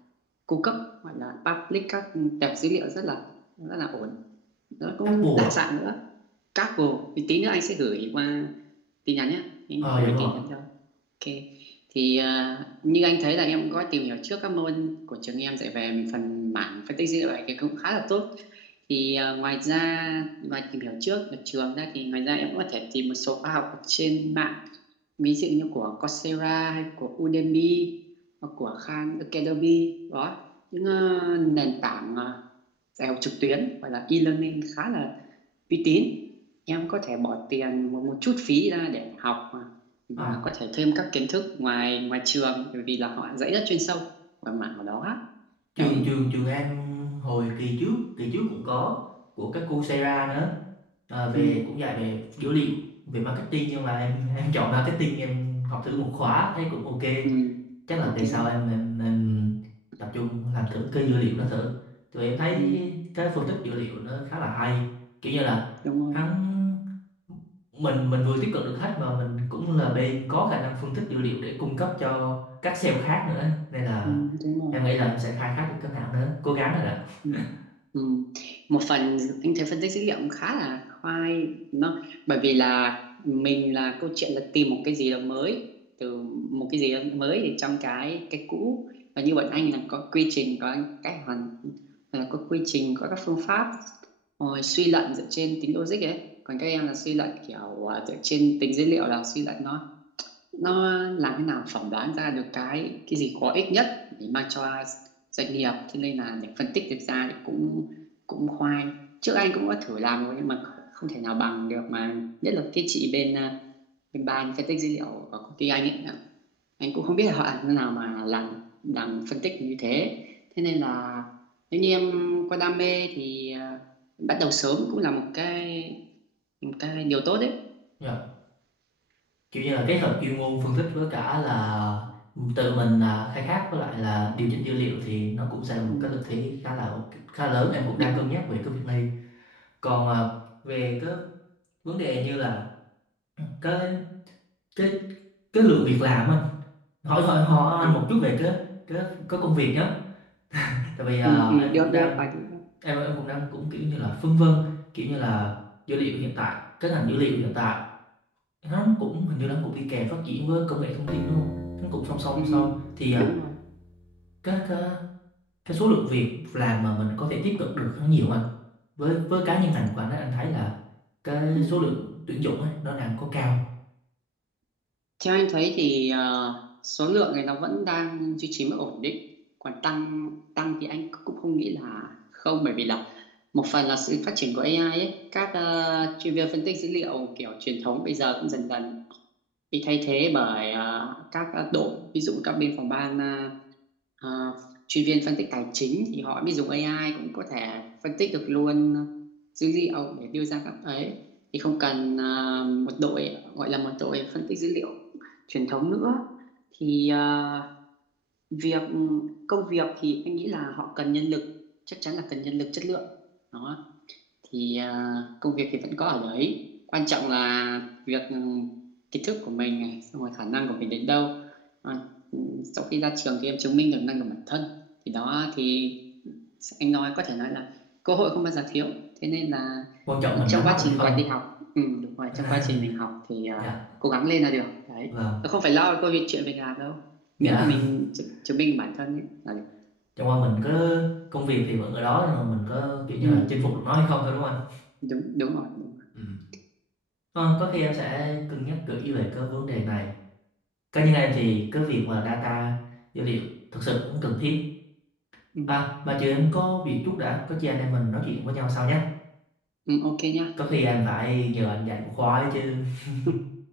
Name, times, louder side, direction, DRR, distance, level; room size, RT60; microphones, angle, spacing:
voice 1, 0.5-3.2 3.6-4.1 4.8-6.0 6.6-8.5 9.1-10.7 11.2-18.2 18.5-24.6 25.2-27.9 28.6-30.4 30.7-32.4 33.0-35.1 35.7-36.2 36.7-39.7 40.1-44.0 44.4-45.2 45.8-46.0 51.3-51.7 57.2-57.6 58.2-58.5 62.5-62.8 65.8-66.3 74.0-74.8 77.2-77.5 77.9-85.6 86.0-88.8 89.2-91.7 92.1-93.8 94.4-96.2 96.5-99.8 100.5-103.9 104.2-104.9 105.3-107.9 108.3-108.9 109.2-113.5 114.1-116.2 116.8-118.6 118.8-121.3 121.7-123.8 124.2-126.0 126.6-127.6 135.9-136.2 138.0-138.3 147.8-148.0 151.2-152.6 162.4-162.7 163.1-163.5 171.5-172.0 175.2-179.2 179.6-183.2 183.5-188.9 189.7-193.5 194.2-194.5 194.9-199.1 199.6-201.2 201.5-204.9 205.2-206.3 206.8-207.7 208.5-211.4 211.9-213.0 213.5-213.8 214.5-216.5 216.9-218.7 219.1-221.3 221.8-222.0 222.3-224.7 225.1-225.9 226.2-226.3 226.8-227.6 228.0-228.9 229.2-229.9 230.3-231.4 231.8-233.7 234.0-235.1 235.4-237.0 237.4-239.6 243.2-243.6 245.0-246.0 255.5-255.8 259.9-260.5 263.3-263.4, right 4 dB, 50° right, 8 dB, 0.4 m, -27 dB
voice 2, 9.8-10.3 40.2-40.4 45.8-49.0 49.4-50.5 51.1-57.3 57.9-59.5 60.0-61.7 62.1-64.8 65.2-65.6 66.1-66.8 67.3-67.4 67.7-72.4 72.6-74.2 74.7-77.4 128.0-128.2 129.5-132.0 132.4-137.0 137.3-139.1 139.8-140.3 140.6-141.2 141.8-142.6 143.4-144.0 144.8-145.0 145.5-146.5 147.0-148.6 148.9-149.9 150.5-152.1 152.8-155.5 155.9-156.6 156.8-157.8 158.6-161.5 161.8-162.7 163.0-163.3 164.4-165.0 165.7-168.4 169.0-170.7 171.2-173.6 230.1-231.2 232.3-232.8 233.6-233.7 235.1-235.4 237.4-237.8 240.2-241.0 241.3-244.6 246.1-246.3 247.3-250.1 250.9-252.7 253.1-253.4 253.7-254.6 255.7-259.0 260.6-263.3, equal, 75° left, -3 dB, 1.7 m, -25 dB
Acoustic guitar, 161.1-164.1, equal, 10° left, 0.5 m, -37 dB
5.8 x 2.5 x 3.5 m, 0.72 s
head